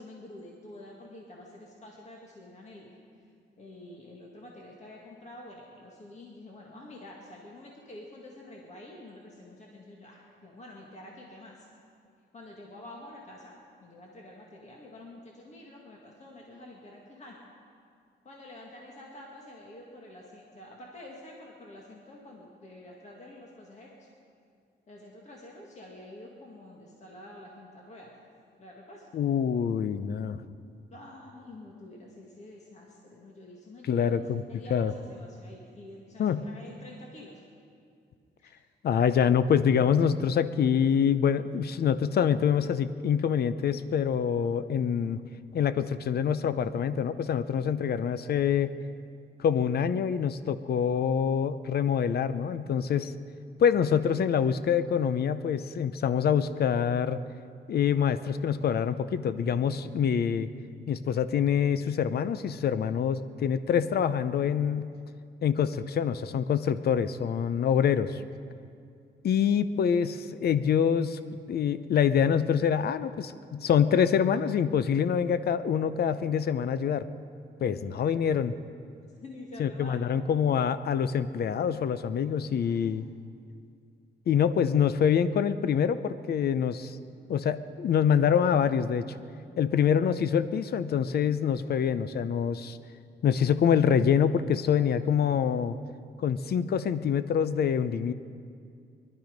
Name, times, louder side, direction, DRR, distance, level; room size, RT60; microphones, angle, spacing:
voice 1, 0.0-2.9 3.6-11.7 12.3-13.5 13.8-17.4 18.2-23.9 24.9-28.1 28.6-29.1 30.9-34.2 34.4-37.4 38.4-38.7 77.6-77.8 79.2-80.0 82.4-83.1, left 1 dB, 40° left, -2 dB, 1.9 m, -48 dB
voice 2, 29.1-30.4 33.9-34.4 34.7-34.9 36.2-36.5 38.8-45.2 45.5-48.7 49.4-53.1 53.6-57.2 57.7-60.5 60.9-64.9 65.4-68.2 69.2-71.2 71.5-77.1 77.6-78.6 79.6-83.1 84.3-87.0 87.3-89.1 89.6-92.8 93.2-95.8 96.2-98.1, left 8 dB, 60° left, 13 dB, 0.6 m, -25 dB
21.5 x 12.0 x 5.2 m, 2.3 s
cardioid pair, 125°, 19 cm